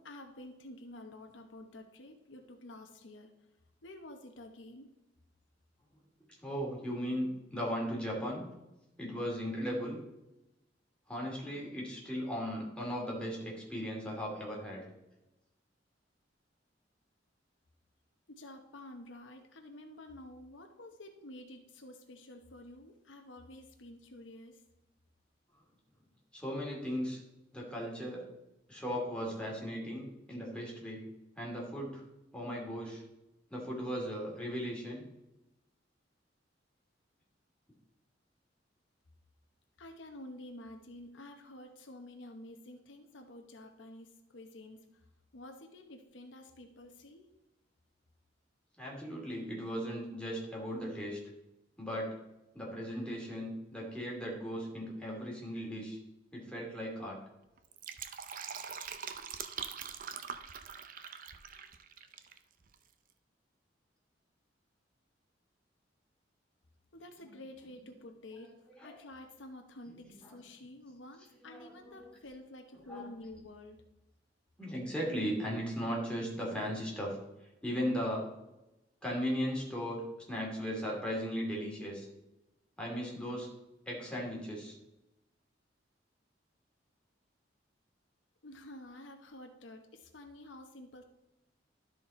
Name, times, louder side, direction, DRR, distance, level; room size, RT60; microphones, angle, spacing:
voice 1, 0.0-3.3 3.8-4.9 18.3-24.6 39.8-44.8 45.3-47.2 66.9-68.5 68.8-73.8 88.4-91.0, left 1 dB, 90° left, 5 dB, 0.9 m, -50 dB
voice 2, 6.4-8.5 9.0-10.0 11.1-14.8 26.3-27.2 27.5-28.2 28.7-31.0 31.4-32.0 32.3-33.0 33.5-35.1 48.8-51.2 51.8-52.1 52.5-56.0 56.3-57.2 67.2-67.3 68.3-69.0 69.8-70.4 71.2-72.2 72.7-73.1 74.6-78.3 79.0-80.0 80.3-82.1 82.8-83.5 83.9-84.7, equal, 5° left, -3 dB, 2.4 m, -37 dB
Fill (with liquid), 57.6-62.4 62.6-62.7, right 7 dB, 50° right, 0.5 m, -43 dB
12.5 x 4.3 x 4.2 m, 0.95 s
head